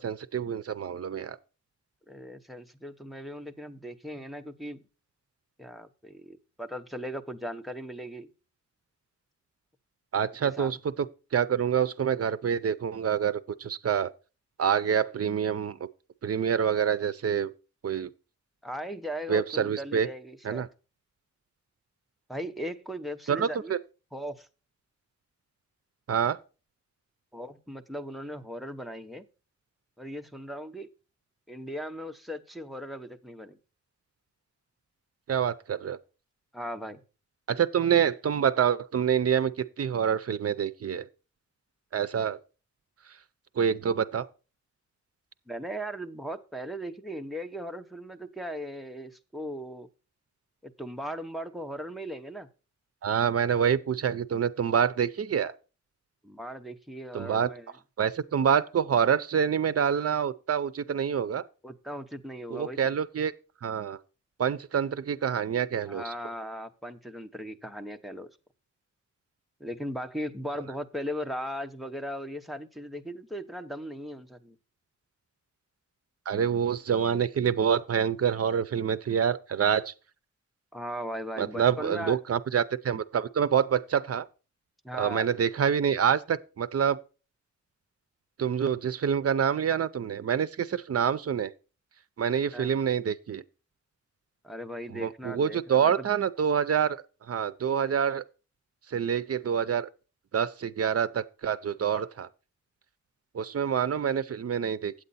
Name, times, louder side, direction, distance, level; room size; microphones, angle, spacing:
voice 1, 0.0-1.4 10.1-11.1 11.3-14.1 14.6-15.8 16.2-17.5 17.8-18.1 19.3-20.1 20.4-20.7 23.3-23.8 26.1-26.4 35.3-36.0 37.5-39.5 39.8-41.1 41.9-42.4 43.6-44.3 53.0-55.5 57.1-57.5 58.0-61.4 62.5-63.3 63.6-64.0 64.4-66.1 76.3-79.9 81.4-84.2 84.9-87.0 88.4-91.5 92.2-93.4 94.9-97.0 97.3-98.2 98.9-99.9 100.3-102.3 103.3-104.9, right 8 dB, 55° right, 0.6 m, -26 dB
voice 2, 2.1-4.8 5.6-8.3 10.6-10.8 18.6-20.6 22.3-23.7 24.1-24.5 27.3-29.2 30.0-30.9 31.5-33.6 36.5-37.0 45.5-49.9 50.6-52.5 56.2-57.7 61.6-62.9 65.9-68.3 69.6-74.6 80.7-82.2 84.8-85.3 92.5-92.7 94.4-96.1, equal, ahead, 0.7 m, -38 dB
8.7 x 8.0 x 4.1 m
wide cardioid pair, 160°, 29 cm